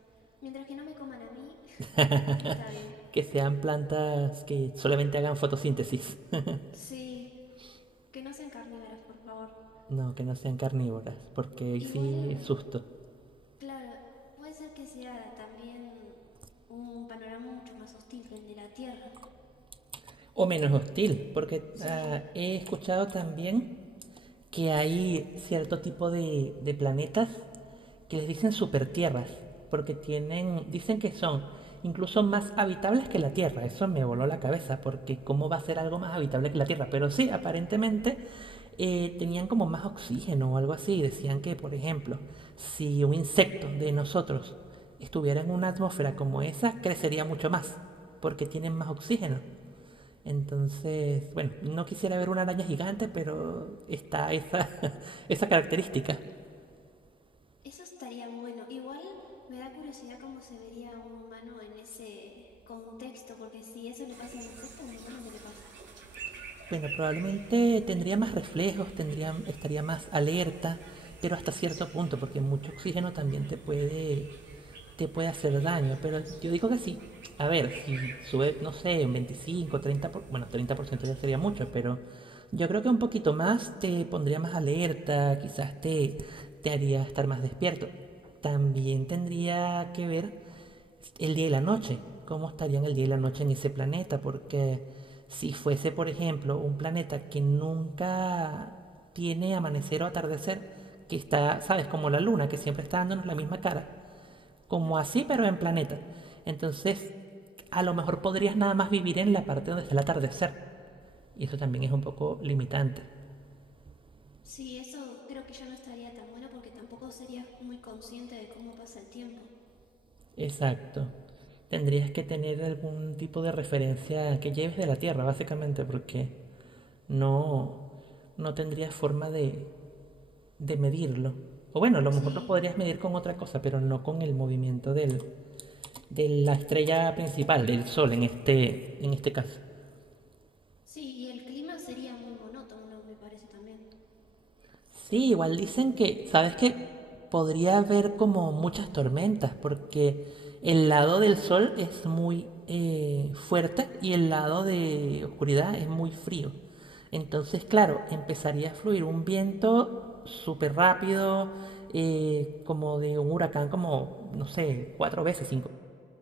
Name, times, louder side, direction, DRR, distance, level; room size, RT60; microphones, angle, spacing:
voice 1, 0.4-2.0 2.6-2.9 6.7-7.3 8.1-9.5 11.8-12.5 13.6-14.0 14.4-16.2 16.7-19.1 21.7-22.1 57.6-65.7 104.8-105.0 114.4-119.5 132.1-132.6 140.9-143.8, left 5 dB, 85° left, -4 dB, 2.8 m, -44 dB
voice 2, 1.8-2.6 3.2-6.6 9.9-12.8 20.4-23.7 24.5-27.3 28.1-29.3 29.7-31.5 31.8-44.5 45.0-47.7 48.2-49.4 50.2-56.2 66.7-70.8 71.2-74.3 75.0-77.0 77.4-82.0 82.3-87.8 88.4-90.3 91.2-92.0 92.3-94.8 95.3-98.7 99.2-100.6 101.1-103.8 104.7-106.0 106.5-107.0 107.7-110.5 111.4-112.9 120.4-121.1 121.7-126.3 127.1-127.8 128.4-129.7 130.6-131.3 131.7-135.2 136.1-138.7 139.0-139.6 145.1-146.8 147.3-150.2 150.6-156.5 156.9-159.9 160.2-165.7, right 4 dB, 25° right, 12 dB, 0.9 m, -29 dB
sound 1, 64.1-81.7, right 5 dB, 85° right, 2.8 m, -48 dB
29.0 x 24.5 x 6.9 m, 2.4 s
cardioid pair, 95°, 19 cm